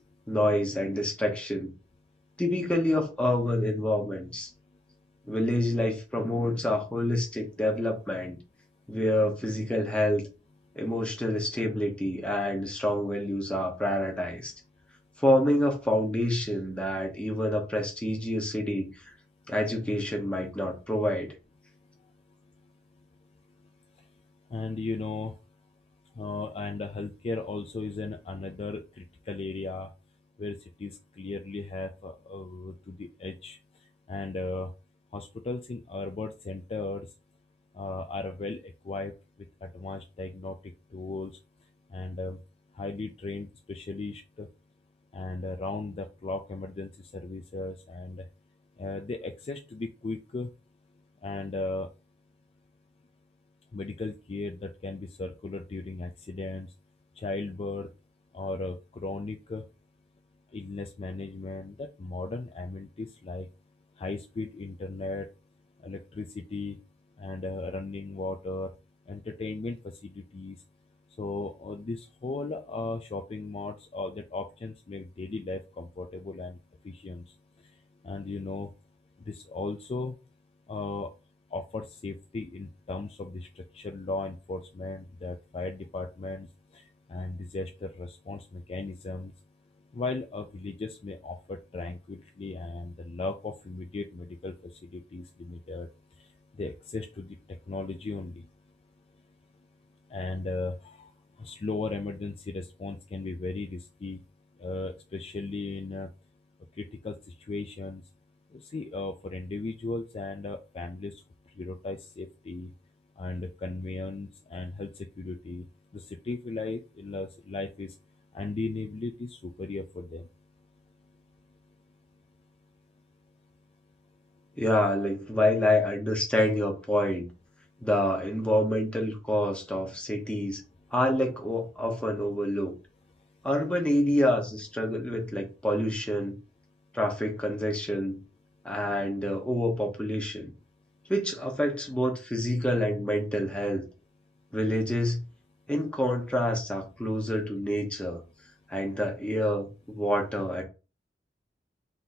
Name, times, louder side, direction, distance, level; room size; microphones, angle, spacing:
voice 1, 0.3-1.7 2.4-4.5 5.3-8.4 8.9-10.2 10.8-14.5 15.2-18.9 19.5-21.3 124.6-127.3 127.8-130.6 130.9-132.7 133.4-136.4 136.9-138.2 138.6-140.5 141.1-143.8 144.5-145.2 145.7-148.2 148.7-150.6, left 1 dB, 5° left, 1.0 m, -27 dB
voice 2, 24.5-25.3 26.2-28.8 29.3-29.9 30.4-30.6 30.8-30.9 31.2-33.6 34.1-34.7 35.1-37.1 37.8-38.6 38.9-39.1 39.7-40.5 40.9-41.3 41.9-42.4 42.8-44.5 45.1-48.2 48.8-50.5 51.2-51.9 53.7-56.7 57.2-57.9 58.3-59.6 60.5-61.7 62.0-63.5 64.0-65.2 65.8-66.3 66.5-66.7 67.2-68.7 69.1-69.8 70.0-70.6 71.2-76.5 76.8-77.2 78.0-78.7 79.3-80.1 80.7-81.1 81.5-83.5 83.7-86.5 87.1-89.3 90.0-94.5 94.9-95.9 96.6-97.3 97.7-98.3 100.1-101.1 101.4-104.2 104.6-106.1 107.0-107.1 107.5-108.0 108.7-111.1 111.6-112.7 113.2-114.9 115.2-115.6 115.9-117.9 118.3-120.2, left 3 dB, 35° left, 0.3 m, -36 dB
3.9 x 3.8 x 2.7 m
head